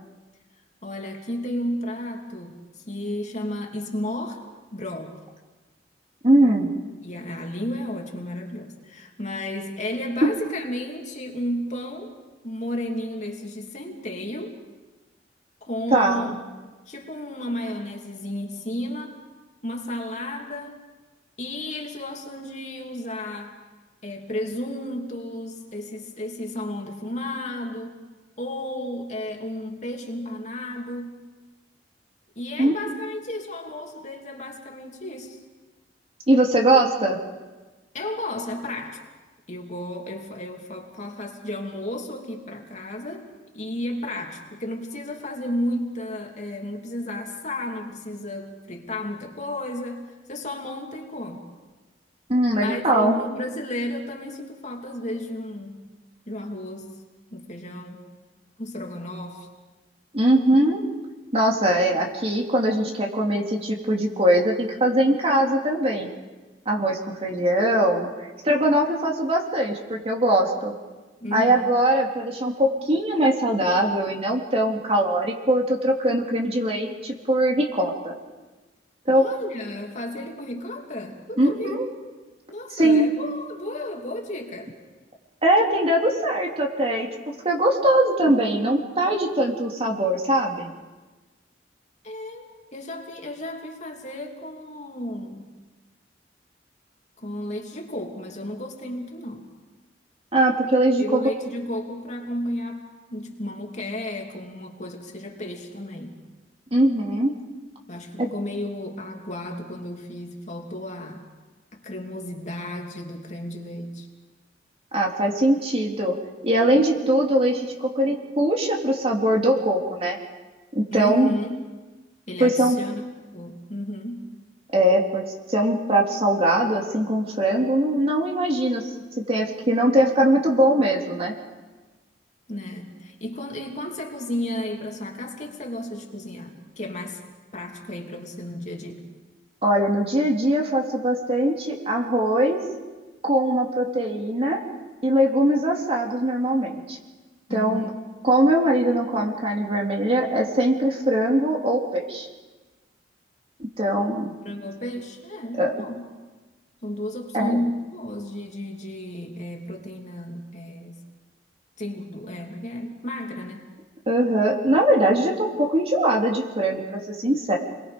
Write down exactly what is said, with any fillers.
Olha, aqui tem um prato que chama Smørrebrød. Hum, E a, a língua é ótima, maravilhosa. Mas ele é basicamente um pão moreninho desses de centeio, com tá. tipo uma maionesezinha em cima, uma salada, e eles gostam de usar é, presuntos, esses, esse salmão defumado, ou é, um peixe empanado. E é Hum. basicamente isso, o almoço deles é basicamente isso. E você gosta? Eu gosto, é prático. Eu, go, eu, fa- eu fa- faço de almoço aqui para casa e é prático, porque não precisa fazer muita, é, não precisa assar, não precisa fritar muita coisa, você só monta e come. Hum, Mas eu, como legal. brasileira, eu também sinto falta às vezes de um, de um arroz, um feijão, um estrogonofe. Uhum. Nossa, é, aqui quando a gente quer comer esse tipo de coisa, tem que fazer em casa também. Arroz com feijão. Estrogonofe eu faço bastante, porque eu gosto. Aí Uhum. agora, para deixar um pouquinho mais saudável e não tão calórico, eu tô trocando creme de leite por ricota. Então, Olha, fazer ele com ricota? Nunca vi. uhum, Nossa, é sim. boa, boa, boa dica. É, tem dado certo até. E, tipo, fica gostoso também. Não perde tanto o sabor, sabe? Eu já vi, eu já vi fazer com, com leite de coco, mas eu não gostei muito, não. Ah, porque o leite de Prefiro o leite coco. de coco para acompanhar, tipo, uma moqueca, uma coisa que seja peixe também. Uhum. Eu acho que ficou É, meio aguado quando eu fiz, faltou a, a cremosidade do creme de leite. ah, faz sentido. E além de tudo, o leite de coco ele puxa para o sabor do coco, né? Então, Uhum. Ele por ser um, adiciona. Uhum. é, por ser um prato salgado, assim, com frango, não, não imagino se tenha, que não tenha ficado muito bom mesmo, né? Né? E quando, e quando você cozinha aí para sua casa, o que que você gosta de cozinhar? Que é mais prático aí para você no dia a dia? Olha, no dia a dia eu faço bastante arroz com uma proteína e legumes assados normalmente. Então, Uhum. como meu marido não come carne vermelha, é sempre frango ou peixe. Então, Frango ou peixe? É, muito bom. São duas opções muito é, boas de, de, de é, proteína é, sem gordura, é, porque é magra, né? aham. Na verdade, já tô um pouco enjoada de frango, pra ser sincera.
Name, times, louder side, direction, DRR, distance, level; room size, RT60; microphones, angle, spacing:
voice 1, 0.8-2.5 2.9-4.4 4.7-5.2 7.0-12.1 12.4-14.6 15.6-16.4 16.9-19.2 19.6-20.8 21.4-23.6 24.0-28.0 28.4-31.2 32.3-35.4 37.9-39.1 39.5-43.3 43.5-51.5 52.5-55.8 56.3-56.9 57.3-58.0 58.6-59.5 71.2-71.7 79.1-81.8 82.5-84.7 92.0-92.5 92.7-95.5 97.2-99.5 101.0-106.2 107.9-111.2 111.7-114.1 120.9-121.5 122.3-123.0 123.3-124.3 132.5-137.2 137.5-139.1 147.5-148.0 154.4-156.1 156.8-161.0 161.8-163.7, left 1 dB, 40° left, 1 dB, 2.9 m, -33 dB
voice 2, 6.2-6.7 10.2-10.3 15.9-16.3 32.6-32.7 36.3-37.2 52.3-53.2 60.1-60.8 61.3-66.1 66.7-68.1 68.4-70.7 71.3-78.1 79.1-79.3 81.4-81.9 82.8-83.1 85.4-90.7 100.3-101.2 106.7-107.3 108.2-108.3 114.9-116.1 116.4-120.2 120.7-121.3 122.4-122.8 124.7-125.2 125.5-128.8 129.3-131.3 139.6-142.6 143.2-144.6 145.0-147.0 147.5-147.8 148.2-152.3 153.6-154.3 155.6-155.7 157.3-157.6 164.1-167.6, right 1 dB, 35° right, 1 dB, 2.9 m, -21 dB
30.0 x 22.5 x 5.3 m, 1.2 s
head